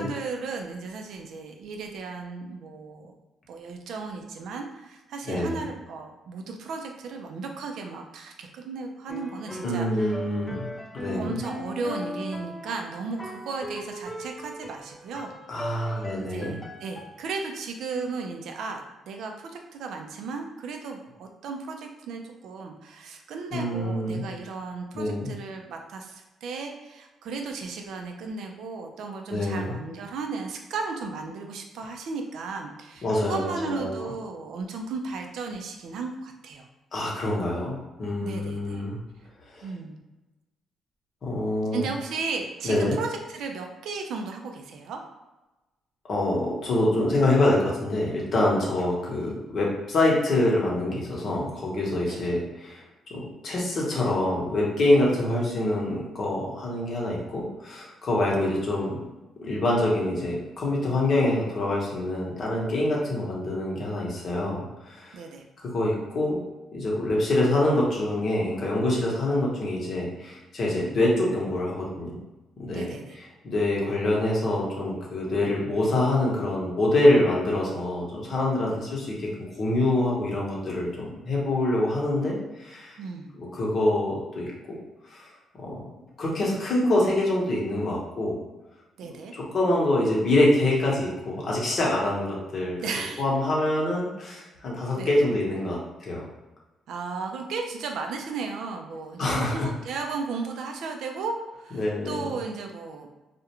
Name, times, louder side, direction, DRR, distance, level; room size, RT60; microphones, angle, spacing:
voice 1, 0.0-3.1 3.5-9.9 11.1-15.3 15.7-36.7 38.2-38.8 39.6-40.0 41.7-45.0 52.0-52.4 58.3-58.4 65.1-65.4 72.7-73.2 78.7-78.8 83.0-83.3 89.0-89.3 92.8-93.2 95.0-95.2 96.9-103.2, right 4 dB, 75° right, 3 dB, 0.4 m, -35 dB
voice 2, 5.3-5.6 9.6-10.7 10.9-11.4 15.5-16.6 23.5-24.2 24.9-25.3 29.3-29.8 33.0-34.1 36.9-39.0 39.5-39.7 41.2-41.9 42.6-43.0 46.1-59.0 59.4-65.2 65.6-66.4 66.7-72.2 72.6-72.9 73.2-83.0 83.3-84.8 85.1-85.3 85.6-85.8 86.2-88.3 89.0-92.8 93.2-96.2 99.2-99.7 101.7-102.3, left 1 dB, 50° left, -3 dB, 0.8 m, -25 dB
sound 1, 9.1-17.2, equal, 15° left, 0.3 m, -38 dB
2.4 x 2.1 x 2.9 m, 1.1 s
cardioid pair, 90°, 0 cm